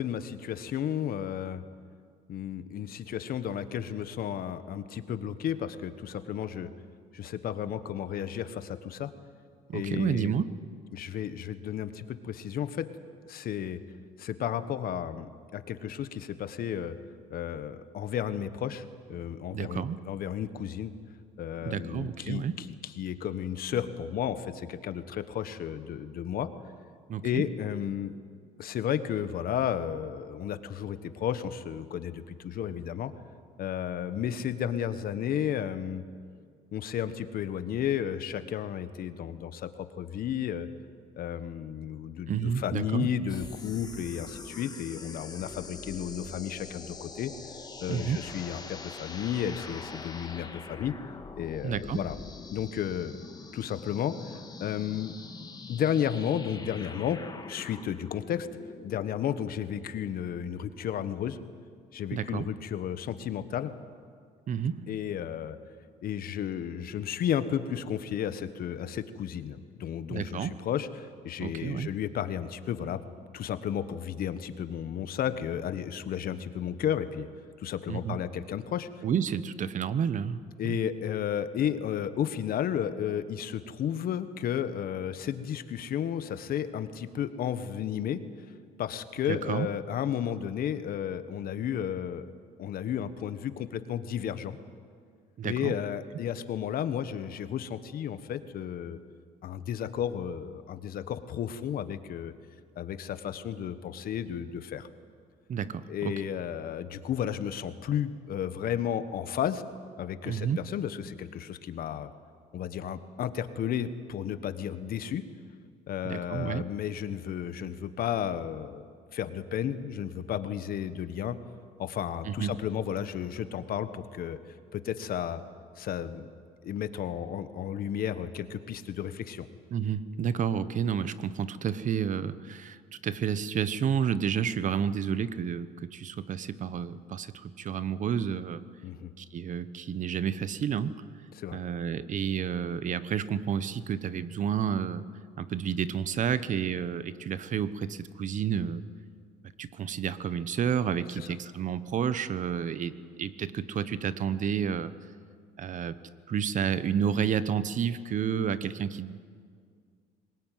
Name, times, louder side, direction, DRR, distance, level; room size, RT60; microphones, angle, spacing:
voice 1, 0.0-1.6 2.3-6.7 7.1-9.1 9.7-10.3 10.9-12.9 13.3-13.8 14.2-17.0 17.3-18.8 19.1-20.9 21.4-26.5 27.2-28.2 28.6-33.1 33.6-36.0 36.7-40.7 41.2-47.3 47.8-50.9 51.4-52.2 52.5-53.2 53.5-55.2 55.7-58.5 58.8-61.4 61.9-63.7 64.9-65.6 66.0-73.0 73.3-77.3 77.6-78.9 80.6-88.2 88.8-92.3 92.6-94.6 95.4-99.0 99.4-102.3 102.8-104.9 105.9-109.6 110.0-112.1 112.5-115.2 115.9-121.4 121.8-124.4 124.7-125.4 125.8-126.3 126.6-129.4 138.8-139.1 141.4-141.6 151.2-151.3, left 9 dB, 60° left, 12 dB, 1.4 m, -33 dB
voice 2, 9.7-10.5 19.5-20.0 21.6-22.6 27.1-27.4 42.3-43.1 47.9-48.2 51.6-52.0 62.1-62.4 64.5-64.8 70.1-70.5 71.4-71.9 77.9-78.2 79.0-80.8 89.3-89.7 95.4-95.7 105.5-106.2 110.2-110.6 116.0-116.7 122.2-122.5 129.7-138.6 139.2-141.0 141.5-145.0 145.4-148.8 149.6-154.9 155.6-156.0 156.3-159.2, right 8 dB, 50° right, 15 dB, 1.0 m, -30 dB
sound 1, 43.3-60.1, left 4 dB, 25° left, 1.7 m, -44 dB
22.5 x 19.5 x 9.4 m, 2.1 s
cardioid pair, 110°, 17 cm